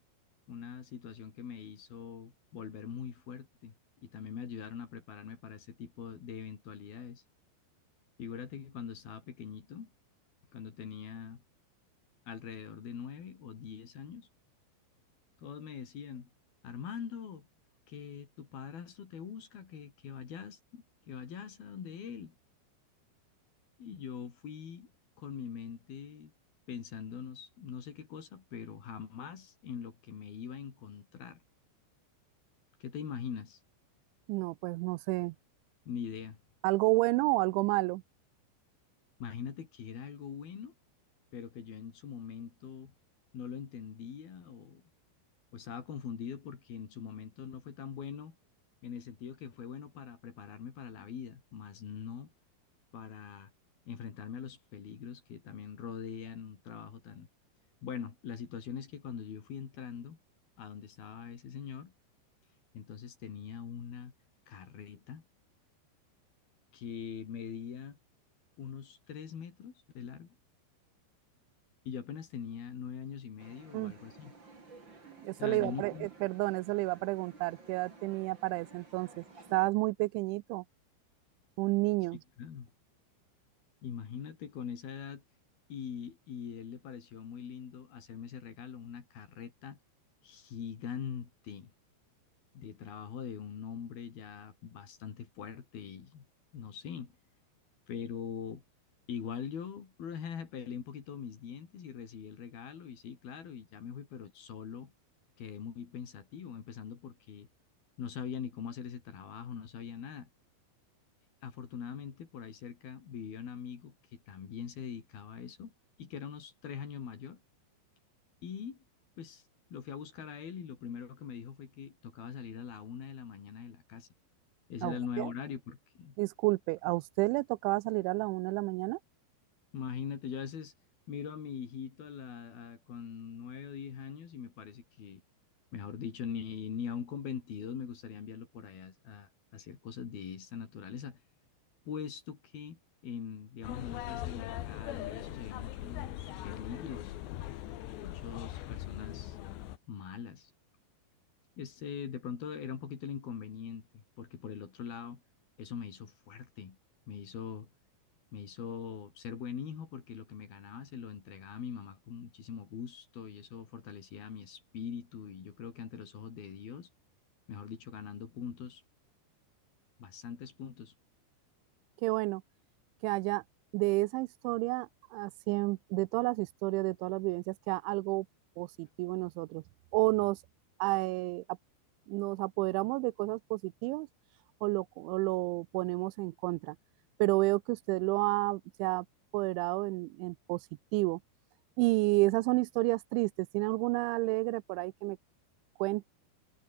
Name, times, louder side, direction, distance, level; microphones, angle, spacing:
voice 1, 0.5-3.7 4.0-7.2 8.2-9.9 10.5-11.4 12.3-14.3 15.4-16.3 16.6-17.5 17.9-22.3 23.8-24.9 25.2-26.3 26.7-31.4 32.8-33.6 35.9-36.4 39.2-40.7 41.3-42.9 43.3-44.8 45.5-48.4 48.8-52.3 52.9-53.5 53.9-57.3 57.8-60.2 60.6-61.9 62.7-64.1 64.5-65.2 66.7-68.0 68.6-70.3 71.9-74.3 75.4-76.1 82.4-82.7 83.8-85.2 85.7-89.8 90.2-91.7 92.5-96.3 96.5-97.1 97.9-98.6 99.1-104.9 105.4-107.5 108.0-110.3 111.4-115.7 116.0-117.4 118.4-118.8 119.2-119.4 119.7-124.1 124.7-126.2 129.7-130.7 131.1-135.2 135.7-141.2 141.9-147.1 148.0-149.4 149.9-150.5 151.6-155.2 155.6-156.8 157.1-157.7 158.3-166.9 167.5-168.8 170.0-170.9, left 7 dB, 55° left, 4.8 m, -42 dB
voice 2, 34.3-35.3 36.6-38.0 73.7-73.9 75.1-79.2 79.5-80.6 81.6-82.2 124.8-125.3 126.2-129.0 172.0-172.4 173.0-173.4 173.7-178.3 178.6-179.6 179.9-180.4 180.8-181.4 182.1-184.1 184.6-186.8 187.2-189.1 189.3-191.2 191.8-195.2 195.8-196.1, right 23 dB, 85° right, 3.0 m, -30 dB
sound 1, 73.4-79.7, right 3 dB, 25° right, 4.7 m, -55 dB
sound 2, 143.6-149.8, left 15 dB, 70° left, 3.3 m, -40 dB
omnidirectional pair, 5.4 m